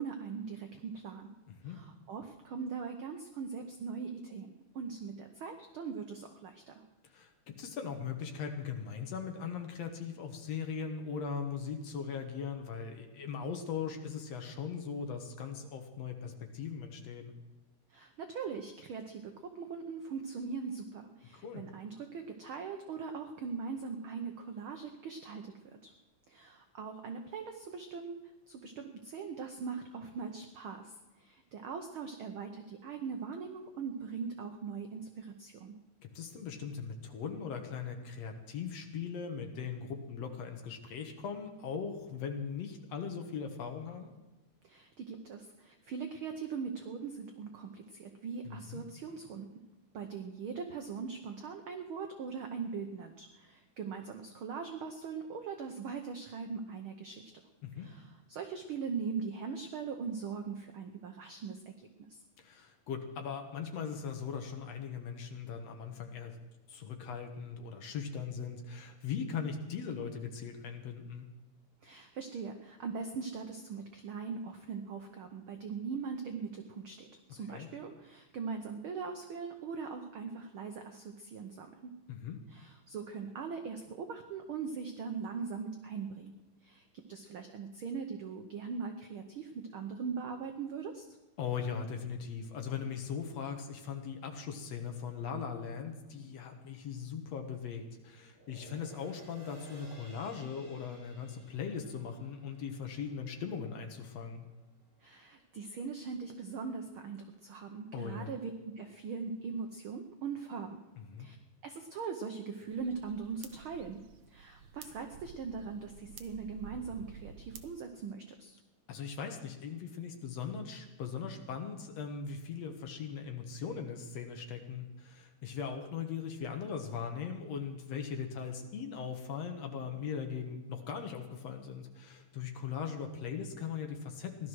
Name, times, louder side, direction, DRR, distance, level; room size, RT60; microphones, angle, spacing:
voice 1, 0.0-1.3 1.6-4.5 4.7-6.8 17.9-25.9 26.3-28.2 28.5-35.8 44.6-49.4 49.9-57.3 57.8-62.2 71.8-81.9 82.5-86.3 86.6-91.0 105.0-110.8 111.2-111.4 111.6-114.0 114.3-118.6, right 5 dB, 80° right, 5 dB, 1.1 m, -41 dB
voice 2, 1.5-1.8 7.1-17.3 21.3-21.6 36.0-44.1 48.4-48.8 57.6-57.9 62.4-66.4 66.7-71.3 77.5-77.7 82.1-82.4 91.4-104.4 107.9-108.3 111.0-111.3 118.9-134.5, left 6 dB, 60° left, 4 dB, 2.3 m, -39 dB
sound 1, 98.3-104.8 105.3-105.4, right 1 dB, 20° right, 6.0 m, -57 dB
sound 2, 112.7-117.7, right 7 dB, 65° right, 2.0 m, -52 dB
16.5 x 12.0 x 6.2 m, 1.1 s
omnidirectional pair, 3.6 m